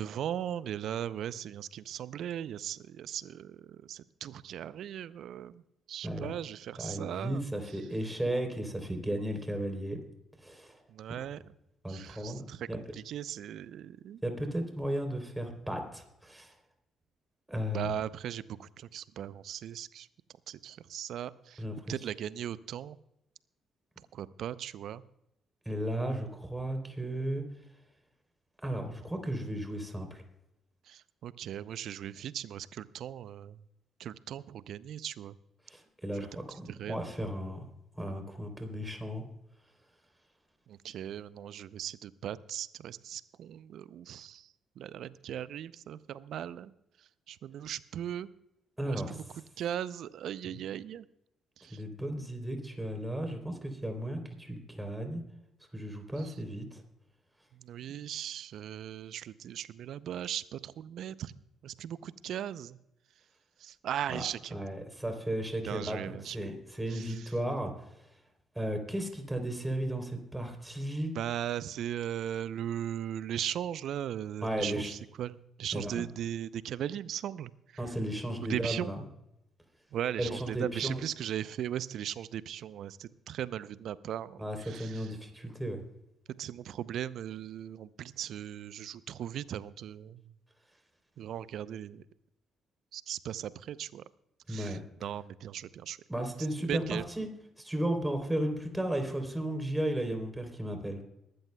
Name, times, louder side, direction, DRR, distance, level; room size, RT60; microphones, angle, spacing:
voice 1, 0.0-5.6 5.9-7.5 10.9-11.5 11.9-14.2 17.7-20.1 20.5-23.0 24.0-25.0 30.9-33.6 34.0-35.4 36.5-37.0 40.7-46.7 47.0-48.3 48.8-49.2 49.6-51.1 51.6-51.8 56.2-56.3 57.5-61.3 61.6-62.8 63.6-64.5 65.6-66.4 66.9-67.3 71.1-77.8 78.5-78.9 79.9-85.1 86.4-90.3 91.2-92.0 92.9-94.0 94.5-96.0 96.6-97.0, right 10 dB, 65° right, 18 dB, 0.5 m, -38 dB
voice 2, 6.8-10.0 10.4-10.8 11.8-12.8 14.2-16.5 17.5-17.9 21.6-21.9 25.6-27.4 28.6-30.2 35.7-37.6 38.0-39.2 48.8-49.1 50.4-50.6 51.7-55.2 55.7-56.8 64.1-64.2 64.5-67.9 68.5-71.1 74.4-74.9 75.7-76.0 77.8-79.0 80.2-81.0 84.4-85.8 94.5-94.8 96.1-97.3 97.6-101.0, right 1 dB, 10° right, 5 dB, 3.4 m, -35 dB
22.0 x 13.0 x 2.3 m, 0.84 s
hypercardioid pair, 45°, 0 cm